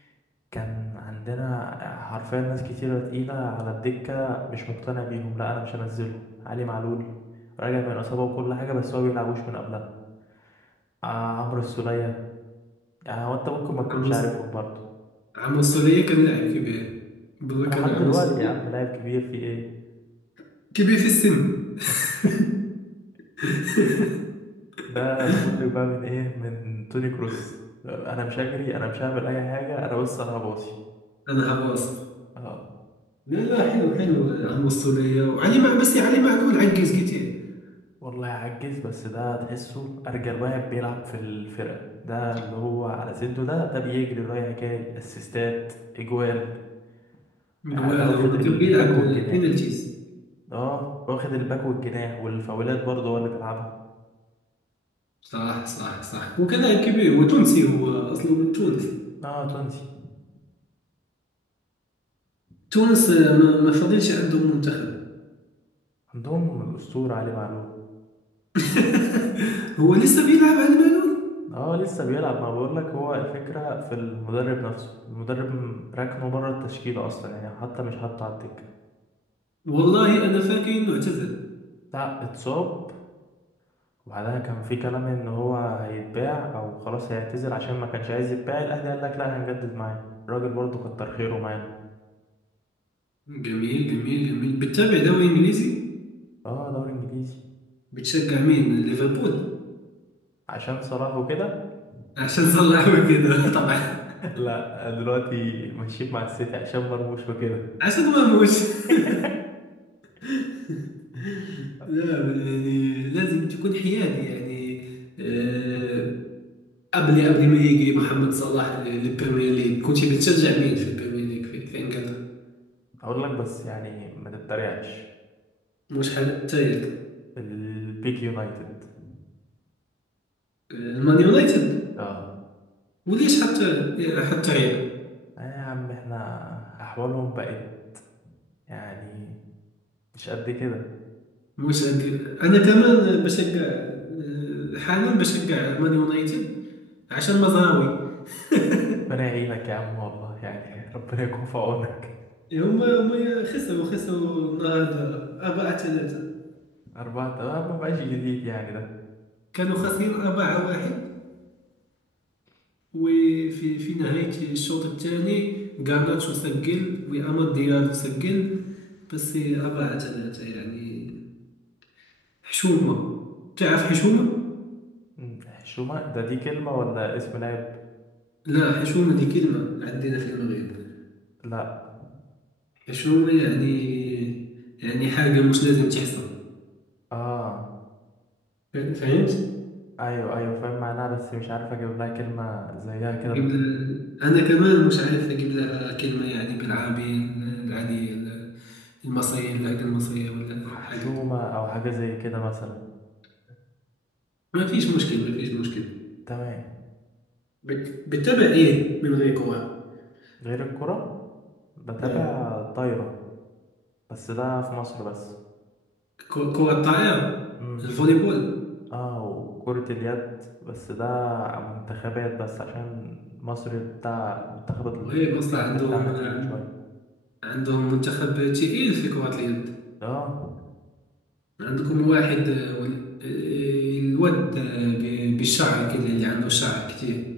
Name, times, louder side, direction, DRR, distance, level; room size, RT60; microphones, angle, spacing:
voice 1, 0.5-7.1 7.6-9.8 11.0-12.2 13.0-14.7 17.7-19.6 21.9-22.0 23.7-24.0 24.9-27.5 27.8-30.7 32.4-32.6 38.0-45.6 45.9-46.5 47.7-49.4 50.5-53.7 59.2-60.1 66.1-67.7 71.5-78.5 81.9-83.0 84.1-90.0 90.3-91.7 96.4-97.4 100.5-101.6 101.9-102.0 104.2-107.7 111.1-111.2 123.0-125.1 127.4-128.7 129.0-129.2 132.0-132.3 135.4-137.6 138.7-139.4 140.1-140.8 149.1-151.9 156.9-158.9 175.2-177.7 181.4-181.7 187.1-187.6 190.0-193.5 200.6-202.8 206.3-206.6 210.4-211.1 211.8-213.1 214.1-215.3 217.6-217.9 218.9-220.3 220.6-225.2 225.6-226.7 230.0-230.5, left 1 dB, 15° left, 2 dB, 1.0 m, -29 dB
voice 2, 15.3-16.9 17.4-18.5 20.7-21.5 21.8-22.5 23.4-24.1 25.2-25.4 27.3-27.4 31.3-31.9 33.3-37.3 47.6-49.8 55.3-58.9 62.7-64.9 68.5-71.1 79.6-81.3 93.3-95.8 97.9-99.4 102.2-103.8 107.8-109.2 110.2-110.8 111.2-114.8 115.2-116.1 116.9-122.2 125.9-126.9 130.7-131.7 133.1-134.8 141.6-146.5 147.1-147.9 148.3-149.0 152.5-156.1 159.5-161.0 162.9-165.5 165.8-168.5 169.1-171.1 172.4-173.0 173.6-174.3 178.4-180.7 182.9-184.3 184.8-186.3 188.7-189.4 193.2-201.1 204.5-205.9 207.6-209.6 212.0-212.2 216.3-217.3 217.8-218.4 225.0-226.5 227.4-229.6 231.6-237.2, left 1 dB, 65° left, -1 dB, 1.5 m, -21 dB
12.0 x 5.3 x 3.2 m, 1.2 s
head